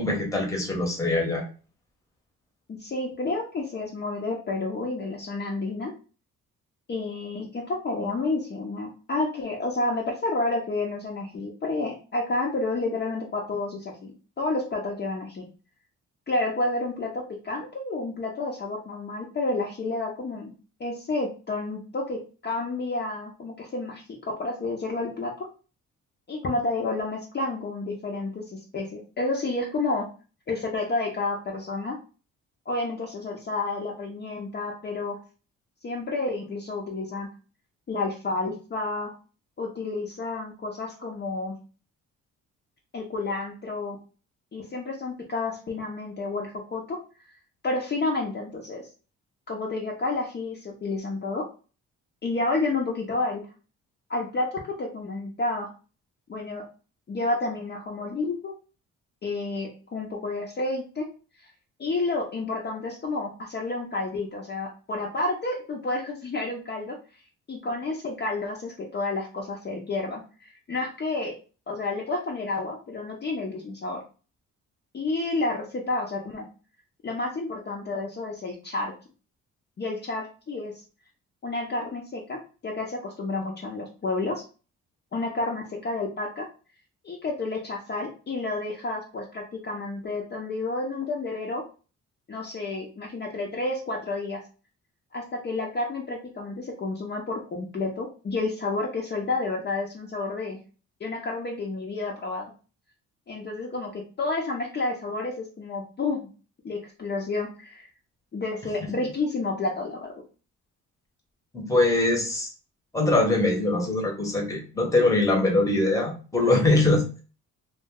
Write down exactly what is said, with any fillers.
vegetal que suelo hacer allá. Sí, creo que sí es muy de Perú y de la zona andina. ¿Y qué te quería mencionar? Ah, que, o sea, me parece raro que no usen ají, porque acá en Perú literalmente para todos usa ají. Todos los platos llevan ají. Claro, puede haber un plato picante o un plato de sabor normal, pero el ají le da como ese tonito que cambia, como que hace mágico, por así decirlo, el plato. Y como te digo, lo mezclan con diferentes especies. Eso sí, es como el secreto de cada persona. Obviamente su salsa es la pimienta, pero siempre incluso utilizan la alfalfa, utilizan cosas como el culantro y siempre son picadas finamente o el jocoto, pero finamente entonces, como te dije acá, el ají se utiliza en todo. Y ya volviendo un poquito al, al plato que te comentaba, bueno, lleva también ajo molido, eh, con un poco de aceite. Y lo importante es como hacerle un caldito, o sea, por aparte tú puedes cocinar un caldo y con ese caldo haces que todas las cosas se hiervan. No es que, o sea, le puedes poner agua, pero no tiene el mismo sabor. Y la receta, o sea, como lo más importante de eso es el charqui. Y el charqui es una carne seca, ya que se acostumbra mucho en los pueblos, una carne seca de alpaca y que tú le echas sal y lo dejas pues prácticamente tendido en un tendedero, no sé, imagínate tres, cuatro días, hasta que la carne prácticamente se consume por completo y el sabor que suelta de verdad es un sabor de, de una carne que en mi vida he probado. Entonces como que toda esa mezcla de sabores es como ¡pum! La explosión de ese riquísimo plato, la verdad. Pues otra vez me mencionas otra cosa que no tengo ni la menor idea, por lo menos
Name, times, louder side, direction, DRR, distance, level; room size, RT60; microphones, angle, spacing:
voice 1, 0.0-1.4 111.5-112.5 112.9-117.2, left 2 dB, 10° left, 1 dB, 1.0 m, -23 dB
voice 2, 2.7-5.9 6.9-15.5 16.3-20.5 20.8-25.3 26.3-30.1 30.5-32.0 32.7-35.2 35.8-37.3 37.9-39.1 39.6-41.6 42.9-44.0 44.5-47.0 47.6-48.9 49.5-51.5 52.2-53.4 54.1-55.7 56.3-56.6 57.1-58.5 59.2-61.1 61.4-61.5 61.8-67.0 67.5-71.3 71.7-74.0 74.9-76.4 77.0-78.9 79.8-80.7 81.4-84.4 85.1-86.5 87.0-91.6 92.3-94.4 95.1-100.6 101.0-102.5 103.3-106.3 106.6-107.9 108.3-110.1, left 2 dB, 35° left, -1 dB, 0.7 m, -30 dB
2.4 x 2.1 x 3.6 m, 0.35 s
cardioid pair, 90°, 30 cm